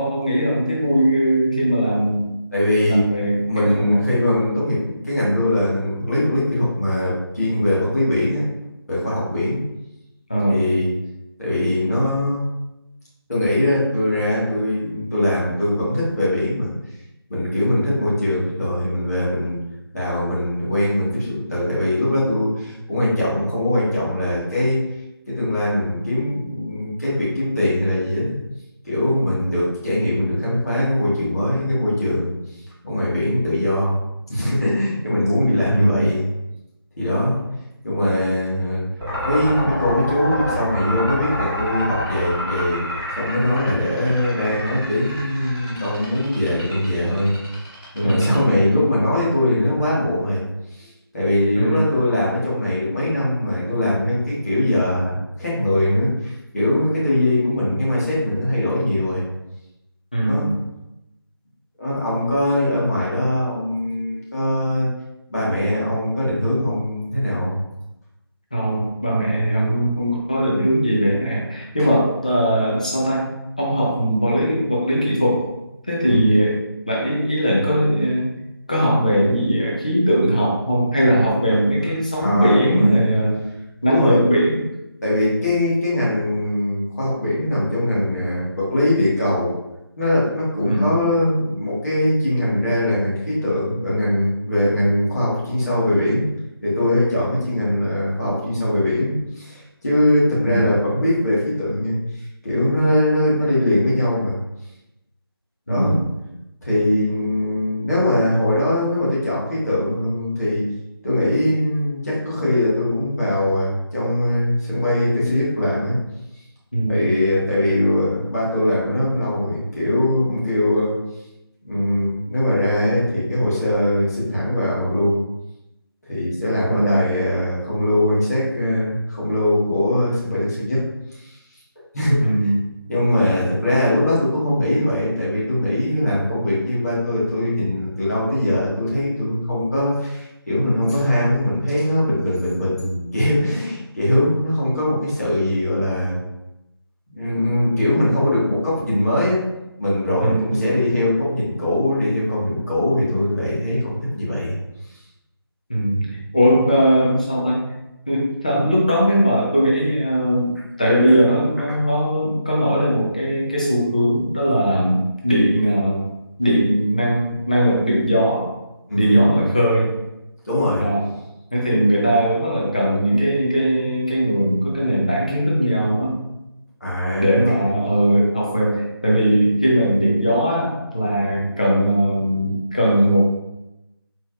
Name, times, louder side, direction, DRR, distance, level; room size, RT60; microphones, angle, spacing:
voice 1, 0.0-2.3 2.9-4.0 10.3-10.7 35.7-36.1 48.0-48.4 51.5-51.9 60.1-60.5 68.5-73.3 73.6-75.5 75.9-76.6 76.9-78.3 78.7-83.4 83.8-84.7 90.6-90.9 100.4-100.7 105.7-106.0 116.7-117.1 126.7-127.1 132.2-132.5 150.2-151.0 155.7-157.7 158.1-166.1 166.4-168.5 169.0-170.0 170.8-171.0 171.5-176.2 177.2-183.2, equal, 20° left, -4 dB, 0.5 m, -19 dB
voice 2, 2.5-3.1 3.4-8.4 8.9-9.6 10.5-10.9 11.4-12.5 13.3-16.7 17.3-19.6 19.9-24.8 25.3-28.4 28.8-32.3 32.8-33.9 34.3-36.2 37.0-37.4 37.8-38.8 39.2-42.8 43.2-47.3 47.9-50.4 50.7-59.2 60.3-60.5 61.8-64.9 65.3-67.6 71.8-71.9 76.0-76.2 82.2-83.1 83.9-84.2 85.0-89.5 90.0-96.3 96.6-104.4 105.7-106.0 106.6-110.6 111.0-116.0 116.9-121.0 121.6-125.2 126.0-130.8 131.1-131.4 131.9-132.3 132.9-146.2 147.1-149.4 149.8-154.5 161.7-161.8 168.9-169.2 170.4-170.9 176.8-177.3, left 1 dB, 40° left, -7 dB, 1.4 m, -21 dB
sound 1, 39.0-48.7, left 1 dB, 10° right, 1.2 m, -28 dB
4.3 x 3.5 x 2.3 m, 0.91 s
figure-of-eight pair, 165°, 13 cm